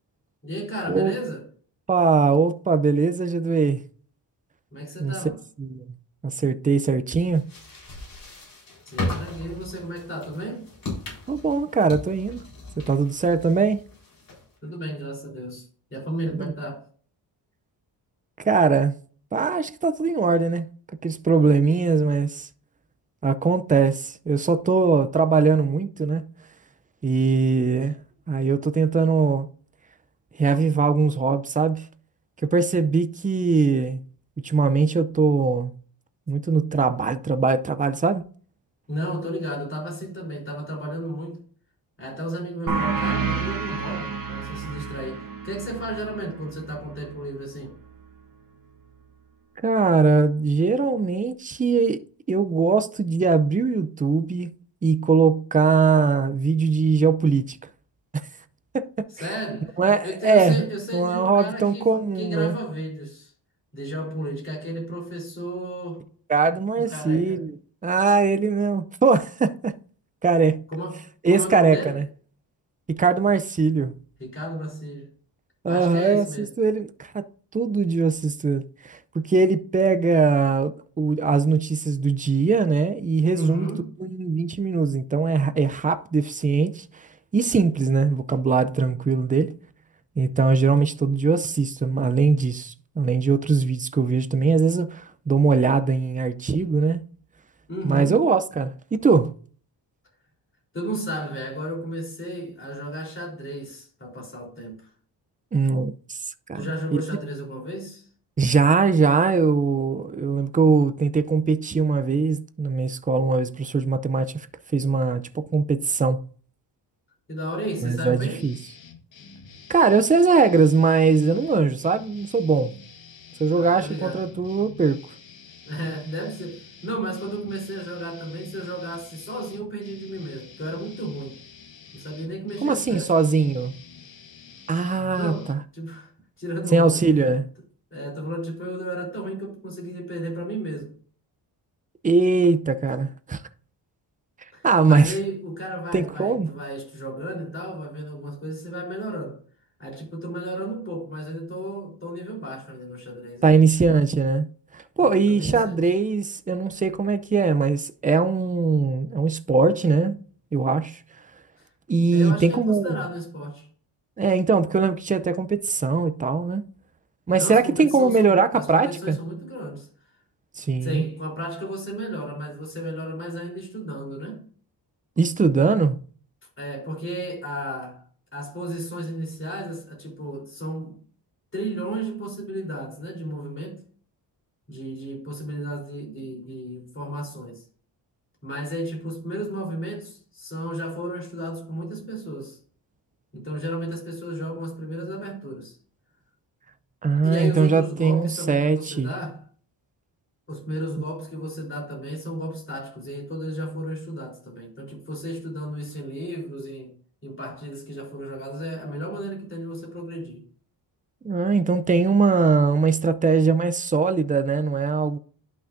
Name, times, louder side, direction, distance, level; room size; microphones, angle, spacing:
voice 1, 0.4-1.4 4.7-5.4 8.9-10.7 14.6-15.6 15.9-16.8 38.9-41.4 42.0-47.8 59.2-63.3 63.7-66.1 66.8-67.4 70.7-72.0 74.2-75.1 75.7-76.5 83.3-83.9 97.7-98.2 100.7-104.8 106.5-108.1 117.3-118.4 123.6-124.2 125.7-131.4 131.9-133.1 135.2-136.1 136.4-137.0 137.9-141.0 144.5-149.4 149.8-153.5 155.0-155.8 162.1-163.7 167.3-169.9 170.8-174.4 176.6-178.0 178.3-181.0 181.5-183.8 184.7-187.6 188.4-192.6 193.3-195.8 197.2-199.4 200.5-207.0 207.2-210.5, right 1 dB, 25° left, 3.7 m, -33 dB
voice 2, 1.9-3.8 5.0-5.1 5.6-6.0 6.2-7.5 11.3-12.4 12.8-13.8 16.3-16.5 18.4-18.9 19.3-20.6 21.0-22.5 23.2-26.3 27.0-28.0 28.3-29.5 30.4-31.9 32.4-34.0 34.4-35.7 36.3-38.3 49.6-54.5 54.8-57.6 58.7-59.1 59.8-60.7 60.9-62.6 66.3-67.6 67.8-69.7 70.2-70.6 71.2-72.1 72.9-74.0 75.6-77.2 77.5-83.7 84.0-86.8 87.3-89.6 90.2-97.0 97.8-99.3 105.5-106.2 106.5-107.0 108.4-114.5 114.7-116.2 117.8-118.6 119.7-122.7 123.4-125.0 132.6-133.7 134.7-135.6 136.7-137.5 142.0-143.4 144.6-145.1 145.9-146.5 153.4-160.2 160.5-161.0 161.9-163.0 164.2-166.6 167.3-169.2 170.6-171.0 175.2-176.0 197.0-199.1 211.2-215.2, right 4 dB, 20° right, 0.4 m, -21 dB
sound 1, 7.3-14.6, left 2 dB, 50° left, 4.2 m, -36 dB
sound 2, 42.7-47.9, right 5 dB, 50° right, 1.6 m, -30 dB
sound 3, 118.4-135.5, left 6 dB, 85° left, 1.5 m, -47 dB
11.0 x 6.0 x 2.6 m
wide cardioid pair, 145°, 44 cm